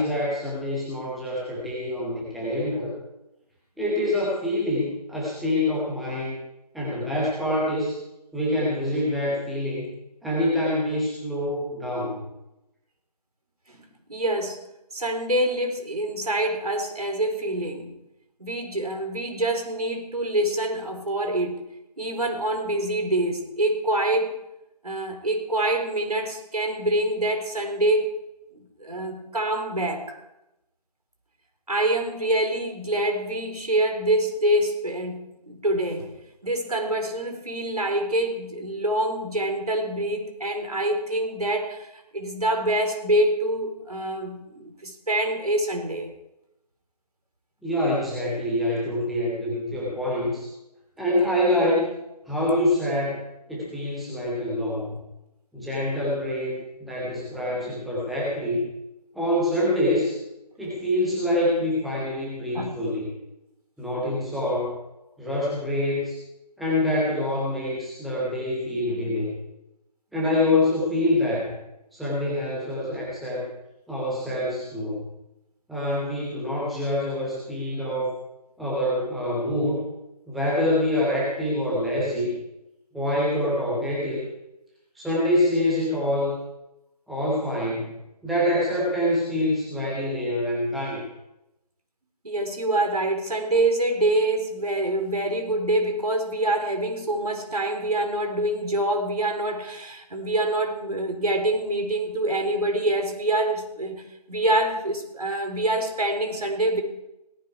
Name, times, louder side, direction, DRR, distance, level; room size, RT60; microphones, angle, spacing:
voice 1, 0.0-2.9 3.8-6.4 6.7-8.0 8.3-9.9 10.2-12.2 47.6-50.5 51.0-51.9 52.3-53.2 53.5-55.0 55.5-58.7 59.1-60.2 60.6-63.1 63.8-64.7 65.2-66.2 66.6-69.3 70.1-71.5 71.9-73.5 73.9-75.0 75.7-78.1 78.6-79.8 80.3-82.3 82.9-84.3 84.9-86.4 87.1-87.9 88.2-91.0, left 1 dB, ahead, -7 dB, 0.9 m, -25 dB
voice 2, 13.7-14.6 14.9-17.9 18.4-21.6 22.0-24.4 24.8-28.1 28.5-30.2 31.7-36.1 36.4-46.1 62.5-62.7 92.2-106.8, right 1 dB, 65° right, 4 dB, 4.1 m, -26 dB
18.0 x 14.5 x 4.7 m, 0.89 s
figure-of-eight pair, 160°, 21 cm